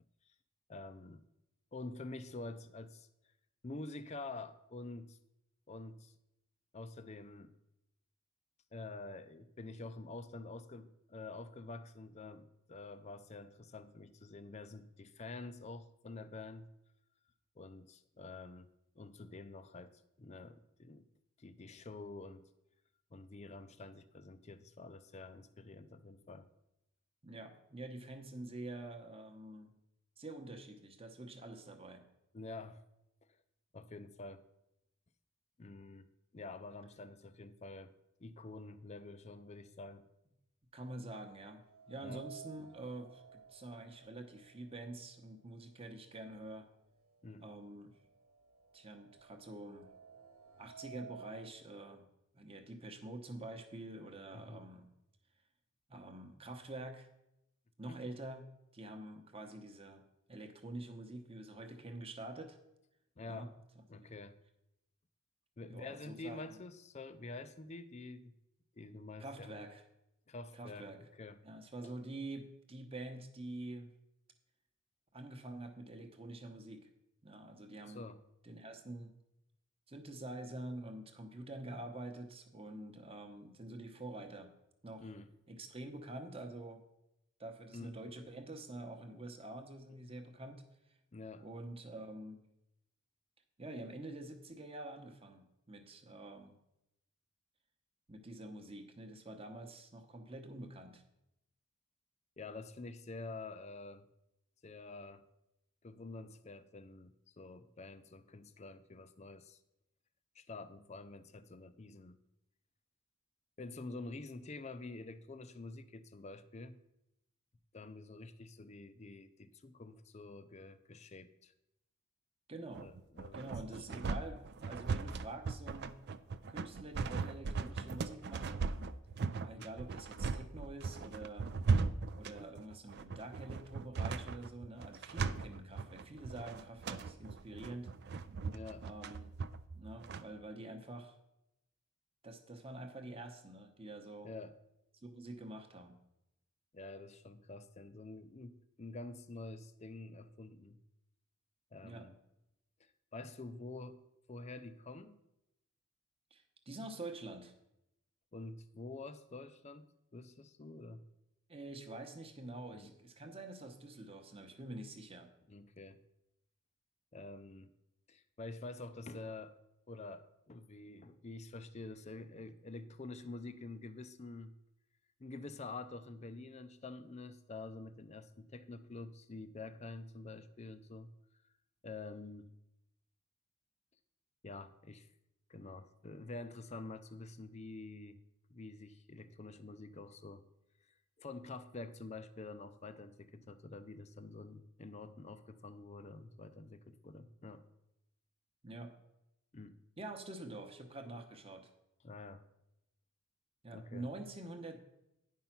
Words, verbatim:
Ähm, und für mich so als, als Musiker und, und außerdem äh, bin ich auch im Ausland ausge, äh, aufgewachsen und da, da war es sehr interessant für mich zu sehen, wer sind die Fans auch von der Band und, ähm, und zudem noch halt ne, die, die, die Show und, und wie Rammstein sich präsentiert. Das war alles sehr inspirierend auf jeden Fall. Ja, ja, die Fans sind sehr, ähm, sehr unterschiedlich. Da ist wirklich alles dabei. Ja, auf jeden Fall. Mm, ja, aber Rammstein ist auf jeden Fall Ikonen-Level schon, würde ich sagen. Kann man sagen, ja. Ja, Ja. ansonsten äh, gibt es da eigentlich relativ viele Bands und Musiker, die ich gerne höre. Mm, Ähm, tja, gerade so im achtziger-Bereich, äh, ja, Depeche Mode zum Beispiel mhm. oder ähm, ähm, Kraftwerk, noch Mhm. älter, die haben quasi diese elektronische Musik, wie wir sie heute kennen, gestartet. Ja, Ja, okay. Wer wer ja, so sind die, meinst du? Sachen. Sorry, wie heißen die? Die, die du meinst, ja. Kraftwerk, Kraftwerk, Kraftwerk. okay. Ja, es war so die, die Band, die angefangen hat mit elektronischer Musik. Ja, also die Ach haben so. den ersten Synthesizern und Computern gearbeitet und ähm, sind so die Vorreiter. Noch Mm, extrem bekannt, also dafür, dass es eine mm, deutsche Band ist, ne, auch in den U S A und so sind die sehr bekannt. ja, Und ähm, ja, die haben Ende der siebziger Jahre angefangen mit, ähm, mit dieser Musik. Ne? Das war damals noch komplett unbekannt. ja, das finde ich sehr, äh, sehr bewundernswert, wenn so Bands und Künstler irgendwie was Neues starten, vor allem wenn es halt so eine riesen, wenn es um so ein Riesenthema wie elektronische Musik geht zum Beispiel, da haben die so richtig so die, die, die Zukunft so ge, geshaped. Oder, Genau, oder genau. Und das ist egal, also wenn du fragst, so Künstler, die heute elektronische Musik machen, äh, egal ob das jetzt Techno ist oder, oder irgendwas im Dark Elektro-Bereich oder so, ne? Also viele kennen Kraftwerk, viele sagen, Kraftwerk ist inspirierend, ja, ähm, ne? Weil, weil die einfach, das, das waren einfach die Ersten, ne? Die da so, ja, so Musik gemacht haben. ja, das ist schon krass, die haben so ein, ein ganz neues Ding erfunden. Ähm, Ja. weißt du, wo, woher die kommen? Die sind aus Deutschland. Und wo aus Deutschland? Wüsstest du, oder? Ich weiß nicht genau. Ich, es kann sein, dass sie aus Düsseldorf sind, aber ich bin mir nicht sicher. Okay. Ähm, weil ich weiß auch, dass er, oder wie, wie ich es verstehe, dass er, äh, elektronische Musik in gewissen, in gewisser Art auch in Berlin entstanden ist, da so mit den ersten Techno-Clubs wie Berghain zum Beispiel und so. Ähm, ja, ich, genau. Wäre interessant mal zu wissen, wie, wie sich elektronische Musik auch so von Kraftwerk zum Beispiel dann auch weiterentwickelt hat oder wie das dann so in, in Norton aufgefangen wurde und weiterentwickelt wurde. Ja. Ja. Hm. Ja, aus Düsseldorf. Ich habe gerade nachgeschaut. Ah ja, Ja, okay. neunzehnhundert,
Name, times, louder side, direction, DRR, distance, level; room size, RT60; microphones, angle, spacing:
voice 1, 0.7-1.2 1.7-3.1 3.6-5.2 5.7-6.1 6.7-7.5 8.7-16.7 17.6-18.7 19.0-21.1 21.4-22.5 23.1-26.5 32.3-32.8 33.7-34.4 35.6-37.9 38.2-40.1 42.0-42.2 47.2-47.5 54.3-54.6 57.9-58.0 63.2-63.5 63.9-64.4 65.6-68.3 68.8-69.7 70.3-71.4 71.8-71.9 77.9-78.2 85.0-85.3 87.7-87.9 91.1-91.5 102.4-104.1 104.6-105.3 105.8-109.6 110.4-112.2 113.6-116.8 117.7-121.5 122.8-124.1 129.5-129.7 138.5-138.9 144.2-144.6 146.7-150.8 151.7-152.2 153.1-154.0 154.3-155.2 158.3-159.9 160.1-161.1 162.7-162.9 165.5-166.0 167.1-167.7 168.1-169.5 169.9-174.6 175.2-181.1 181.8-182.5 184.4-185.1 185.5-188.2 188.5-190.5 191.2-197.6 199.5-199.8 202.0-202.4 203.7-204.1, left 3 dB, 30° left, 12 dB, 0.5 m, -48 dB
voice 2, 27.2-29.7 30.2-32.0 40.7-43.2 43.5-46.7 47.4-47.9 48.7-49.9 50.6-52.1 52.3-54.9 55.9-57.1 57.8-58.4 58.7-60.0 60.3-62.6 63.3-63.5 63.9-64.1 65.6-66.6 69.2-69.8 70.5-71.0 71.4-73.9 75.1-76.9 77.2-78.0 78.4-79.1 79.9-84.5 84.8-85.1 85.5-86.8 87.4-90.6 91.4-92.4 93.6-96.6 98.1-101.0 122.5-122.8 123.3-125.9 126.5-128.7 129.4-131.5 132.1-137.9 138.8-139.3 139.7-141.2 142.2-144.3 145.0-146.0 151.8-152.1 156.3-157.5 161.5-165.3 198.6-198.9 200.0-201.7 203.6-204.8, right 2 dB, 25° right, 5 dB, 0.9 m, -47 dB
sound 1, 41.7-45.7 46.1-46.2 47.1-47.2 47.6-51.4, right 6 dB, 90° right, 1.3 m, -55 dB
sound 2, 122.7-140.2, right 4 dB, 50° right, 0.4 m, -38 dB
9.8 x 5.5 x 5.8 m, 0.85 s
head